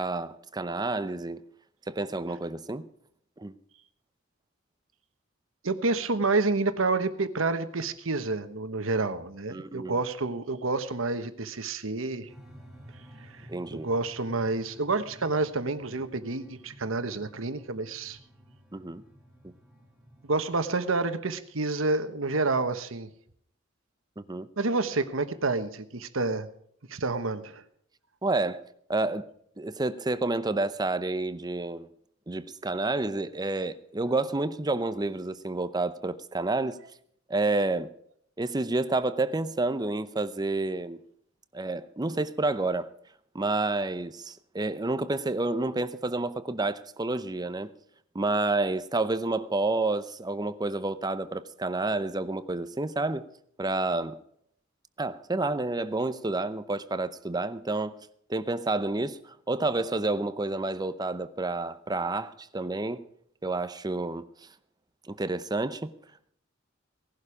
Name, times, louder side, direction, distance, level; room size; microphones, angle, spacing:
voice 1, 0.0-1.4 1.9-2.9 3.4-3.5 9.5-9.9 13.5-13.9 18.7-19.0 19.4-19.5 24.2-24.5 28.2-28.6 28.9-29.3 29.6-31.9 32.3-36.8 37.3-37.9 38.4-41.0 41.5-42.9 43.3-47.7 48.1-53.3 53.6-54.2 55.0-63.0 63.4-64.3 65.1-65.9, right 2 dB, 20° right, 0.7 m, -29 dB
voice 2, 5.6-12.3 13.7-18.2 20.3-23.1 24.6-26.5 26.9-27.6, right 3 dB, 90° right, 1.2 m, -29 dB
sound 1, 12.3-20.7, equal, ahead, 4.7 m, -52 dB
17.5 x 11.5 x 4.9 m
head